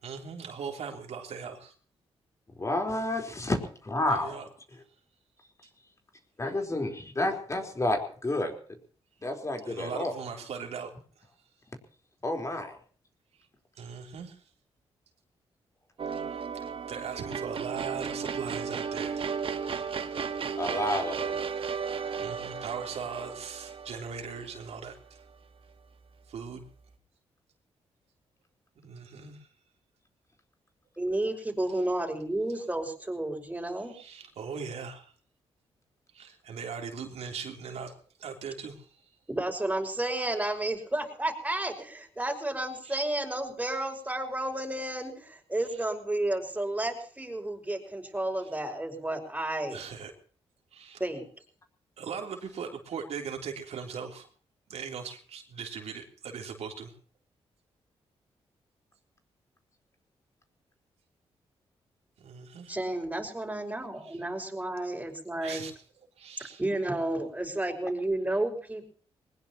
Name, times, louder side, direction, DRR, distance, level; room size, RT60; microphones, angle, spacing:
voice 1, 0.0-1.7 4.1-4.5 9.7-10.9 13.8-14.4 16.1-16.4 16.9-19.3 22.2-24.9 26.3-26.6 28.8-29.5 33.9-35.1 36.1-37.9 38.2-38.9 42.8-43.0 49.7-50.1 50.7-51.0 52.0-54.3 54.7-56.9 62.2-62.8 65.4-65.7 66.2-66.6, right 6 dB, 75° right, 2 dB, 3.5 m, -39 dB
voice 2, 2.6-4.4 6.4-8.5 9.2-10.1 12.2-12.8 20.6-21.4, left 1 dB, 30° left, 4 dB, 4.3 m, -30 dB
sound 1, 16.0-25.2, right 6 dB, 55° right, 1.5 m, -35 dB
voice 3, 31.0-33.9 39.3-49.8 51.0-51.3 62.7-65.7 66.6-68.8, right 1 dB, 15° right, 3 dB, 5.7 m, -31 dB
21.5 x 20.0 x 3.0 m, 0.44 s
cardioid pair, 75°, 11 cm